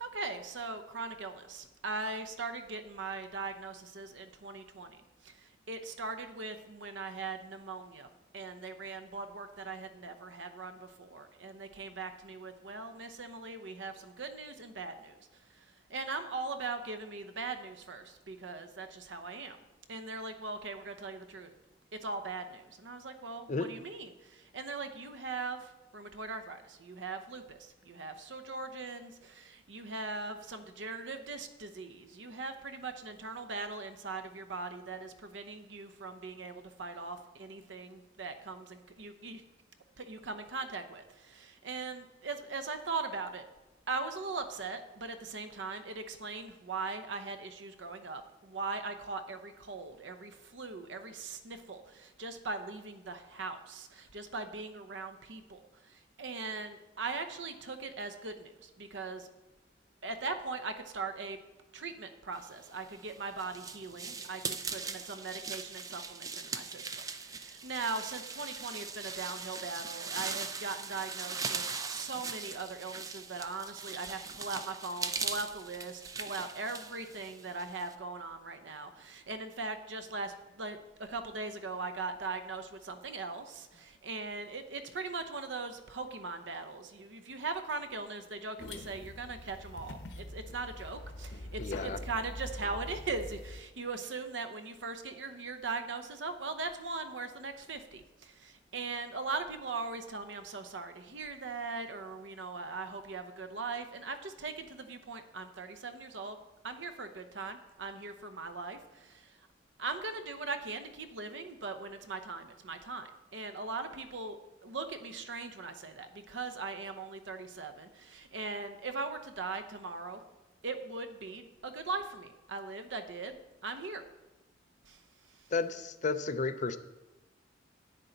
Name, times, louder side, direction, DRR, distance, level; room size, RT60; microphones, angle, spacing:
voice 1, 0.0-5.0 5.2-8.1 8.3-15.2 15.5-19.6 19.9-21.5 22.0-39.4 40.0-43.5 43.9-59.3 60.0-61.4 61.7-106.4 106.6-109.3 109.8-120.2 120.6-123.4 123.6-124.0 124.8-125.0, right 3 dB, 85° right, 9 dB, 0.8 m, -40 dB
sound 1, 62.8-77.9, right 5 dB, 20° right, 0.4 m, -40 dB
sound 2, 88.6-93.6, left 1 dB, 80° left, 1.0 m, -44 dB
voice 2, 91.6-92.0 125.5-126.8, left 4 dB, 40° left, 10 dB, 0.5 m, -32 dB
10.0 x 8.9 x 4.0 m, 1.1 s
head